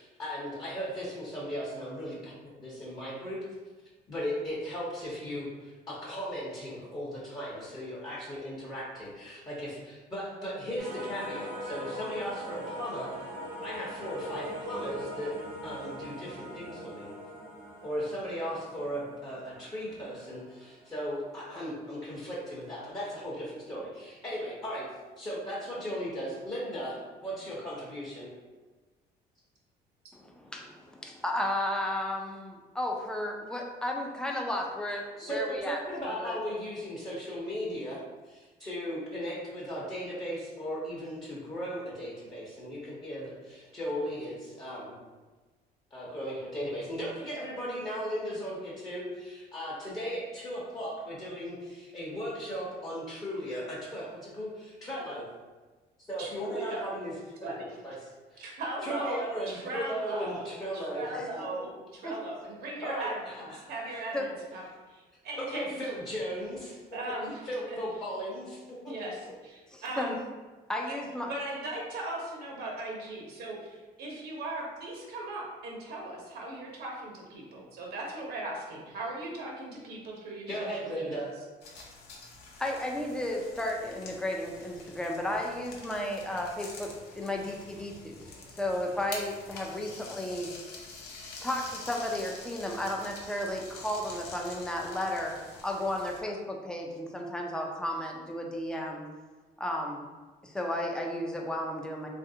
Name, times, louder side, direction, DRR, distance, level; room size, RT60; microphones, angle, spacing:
voice 1, 0.0-3.4 4.1-13.1 13.6-15.3 15.6-17.1 17.8-24.9 25.2-28.3 35.2-44.9 45.9-55.2 56.1-57.1 57.4-57.5 57.8-58.4 58.8-61.0 62.8-63.7 65.4-66.8 67.4-68.9 69.2-69.3 80.5-81.3, equal, 25° left, -8 dB, 0.8 m, -37 dB
sound 1, 10.8-21.6, equal, 90° right, 1.0 m, -42 dB
voice 2, 30.1-35.8 36.1-36.4 61.1-61.3 62.0-62.1 64.1-64.3 69.7-70.2 70.7-71.3 82.6-86.9 87.2-88.2 88.5-90.5 91.4-99.1 99.6-100.0 100.4-102.1, left 1 dB, 5° left, 0 dB, 0.4 m, -33 dB
voice 3, 56.2-56.8 57.4-57.7 58.4-63.2 63.7-65.8 66.9-67.8 68.8-70.2 70.9-71.0 71.3-81.2, right 2 dB, 70° right, -2 dB, 0.9 m, -38 dB
sound 2, 81.6-96.2, left 3 dB, 75° left, 0.7 m, -47 dB
3.2 x 2.5 x 2.7 m, 1.3 s
cardioid pair, 110°, 17 cm